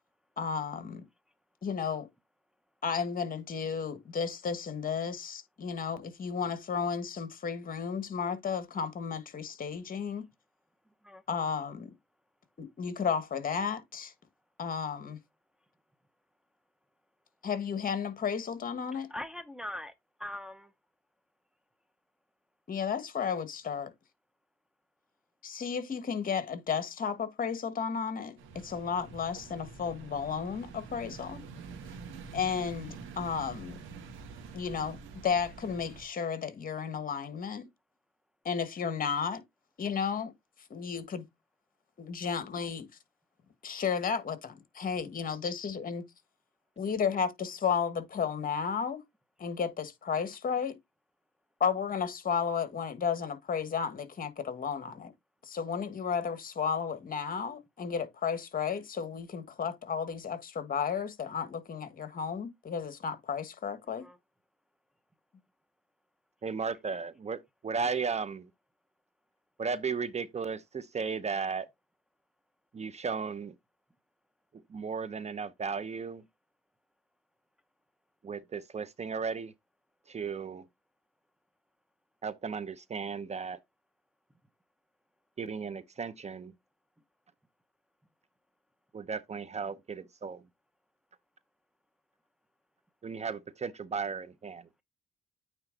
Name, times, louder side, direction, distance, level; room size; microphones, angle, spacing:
voice 1, 0.4-1.0 1.6-2.1 2.8-10.2 11.3-11.9 12.6-14.1 14.6-15.2 17.4-19.1 22.7-23.9 25.4-31.4 32.3-33.8 34.5-37.7 38.4-39.4 39.8-40.3 40.7-41.2 42.0-42.9 43.6-46.1 46.8-49.0 49.4-50.8 51.6-55.1 55.4-64.1, left 6 dB, 45° left, 1.6 m, -33 dB
voice 2, 18.9-19.9 20.2-20.7 64.0-64.2, left 1 dB, 5° right, 0.8 m, -41 dB
sound 1, 28.4-36.0, right 5 dB, 90° right, 1.9 m, -47 dB
voice 3, 66.4-68.5 69.6-71.7 72.7-73.5 74.7-76.2 78.2-79.5 80.1-80.6 82.2-83.6 85.4-86.5 88.9-90.4 93.0-94.7, right 5 dB, 35° right, 0.7 m, -35 dB
9.0 x 3.1 x 3.8 m
cardioid pair, 90°, 20 cm